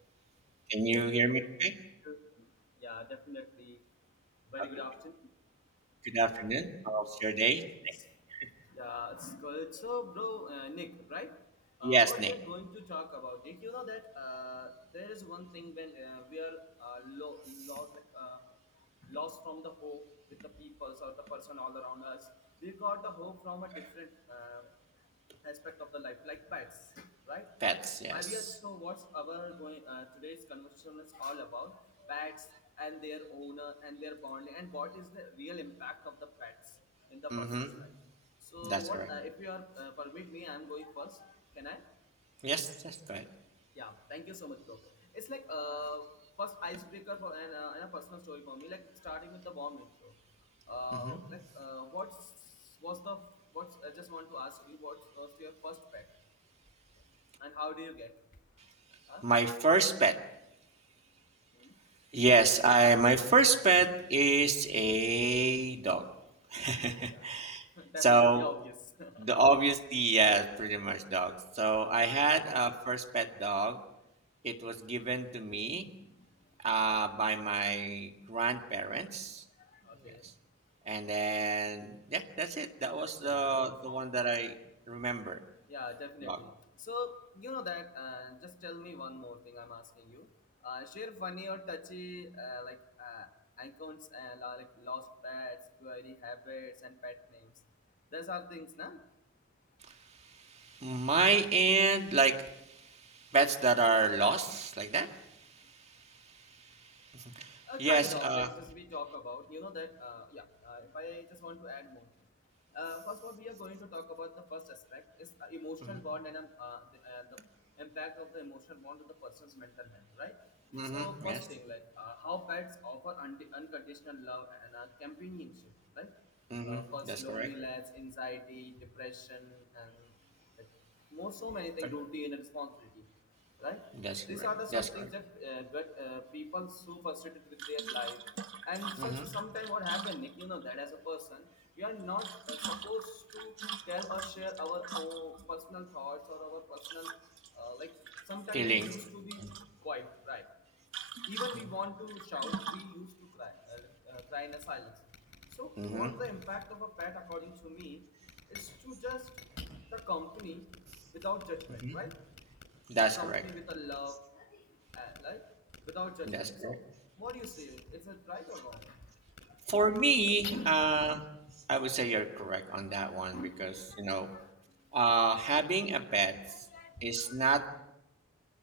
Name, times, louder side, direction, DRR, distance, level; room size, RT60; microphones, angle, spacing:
voice 1, 0.7-1.7 6.0-7.9 8.3-8.5 11.8-12.3 27.6-28.3 37.3-37.7 38.6-39.1 42.4-43.2 51.1-51.2 59.2-60.2 62.1-66.0 66.5-67.7 68.0-68.4 69.2-73.8 74.4-75.9 76.6-79.4 80.0-80.1 80.9-84.5 84.9-85.4 86.2-86.4 100.5-102.6 103.3-105.1 107.1-108.5 115.9-116.0 120.7-121.4 126.5-127.5 131.8-131.9 134.0-134.3 134.7-134.8 139.0-139.3 148.5-148.9 149.4-149.5 155.8-156.1 161.8-162.0 162.9-163.4 166.3-166.8 169.7-171.2 171.7-174.3 174.9-176.3 177.0-177.7, right 3 dB, 35° right, 5 dB, 2.0 m, -29 dB
voice 2, 2.8-3.8 4.5-5.1 8.7-11.4 11.8-18.4 19.0-20.0 20.6-22.3 22.6-24.7 25.4-26.7 27.0-27.5 28.1-32.5 32.8-36.5 37.1-37.9 38.5-41.8 43.8-44.8 45.1-46.1 46.4-50.1 50.7-52.1 52.8-53.2 53.5-56.0 57.4-58.1 59.1-59.3 61.6-61.7 67.1-67.3 67.8-68.7 69.0-69.3 72.3-72.5 79.8-80.2 83.2-84.1 85.7-86.5 86.8-90.3 90.6-93.3 93.6-97.5 98.1-99.0 107.7-112.1 112.7-117.4 117.8-120.3 120.7-126.1 126.6-130.1 131.1-133.0 133.6-133.8 134.3-138.2 138.7-141.5 141.8-143.5 143.9-147.1 147.5-147.9 148.3-149.4 149.8-150.4 151.3-153.1 153.3-154.9 155.6-158.0 158.5-159.3 159.9-160.6 161.1-162.1 163.0-164.7 164.9-165.4 165.9-166.8 167.2-169.0 170.5-170.8 173.3-174.5 176.5-177.4, left 3 dB, 45° left, 7 dB, 1.4 m, -42 dB
sound 1, 137.6-140.7 142.0-145.4 146.8-147.5 147.8-148.5 148.8-149.7 150.9-152.9, right 7 dB, 75° right, 1.1 m, -43 dB
sound 2, 153.7-153.8 154.1-154.2 154.5-154.6 155.1-155.9 156.2-156.6 156.9-157.3 157.7-157.8 158.2-158.6 159.1-160.0 160.3-160.4 160.7-162.6 163.0-163.9 164.9-165.2 165.7-165.9 166.2-166.3 167.2-167.5 167.7-167.8 168.7-168.8 169.3-169.4 169.9-170.5, left 6 dB, 70° left, 4.4 m, -49 dB
27.0 x 17.0 x 8.0 m, 0.87 s
head